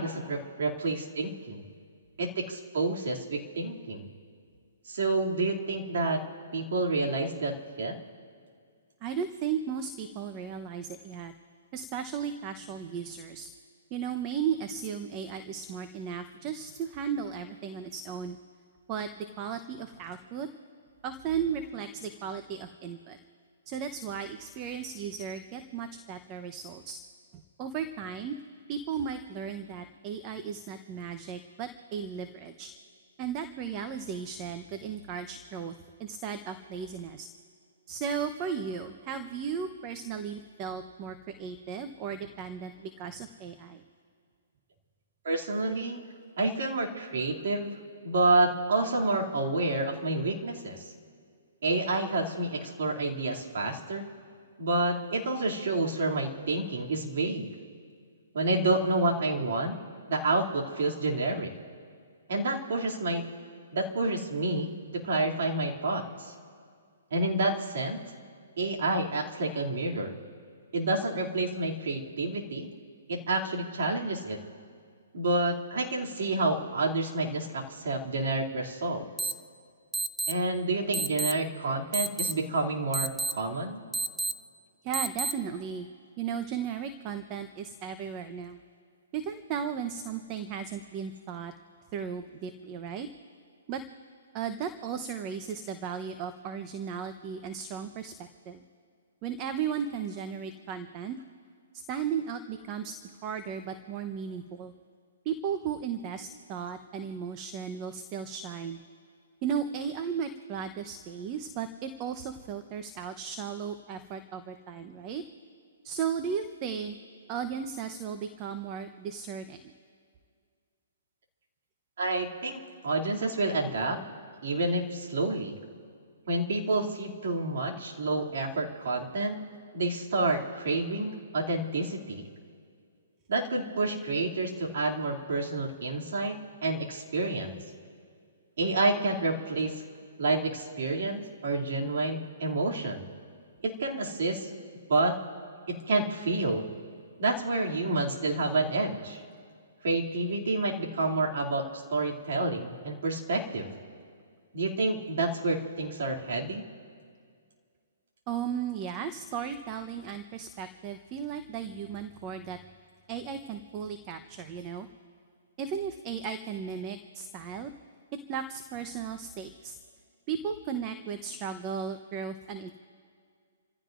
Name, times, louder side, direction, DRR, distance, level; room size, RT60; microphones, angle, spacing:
voice 1, 0.0-1.7 2.2-4.1 4.9-6.2 6.5-8.0 45.2-46.1 46.4-50.8 51.6-54.1 54.6-57.5 58.3-59.7 60.1-61.5 62.3-63.3 63.7-66.3 67.1-68.0 68.6-70.2 70.7-72.7 73.1-74.4 75.1-79.3 80.3-83.8 122.0-124.0 124.4-125.5 126.3-129.4 129.7-132.3 133.3-137.6 138.6-139.8 140.2-143.0 143.6-144.6 144.9-145.2 145.7-146.6 147.2-149.2 149.8-153.7 154.5-156.7, right 2 dB, 65° right, -2 dB, 2.7 m, -29 dB
voice 2, 9.0-11.3 11.7-13.5 13.9-18.4 18.9-20.5 21.0-23.2 23.7-27.0 27.6-28.4 28.7-32.7 33.2-37.3 37.9-43.8 84.8-85.9 86.2-88.6 89.1-91.5 91.9-93.1 93.7-93.8 94.3-98.1 98.4-98.6 99.2-101.2 101.9-103.0 103.2-104.7 105.2-108.8 109.4-115.2 115.8-117.0 117.3-119.6 158.3-162.6 163.1-164.9 165.6-167.7 168.3-169.8 170.3-172.7, right 7 dB, 30° right, 8 dB, 0.9 m, -35 dB
sound 1, 79.2-79.3 79.9-80.3 80.9-81.3 81.9-82.3 82.9-83.3 83.9-84.3 84.9-85.3, right 3 dB, 5° right, 0.6 m, -29 dB
29.0 x 15.5 x 2.6 m, 2.2 s
hypercardioid pair, 135°, 0 cm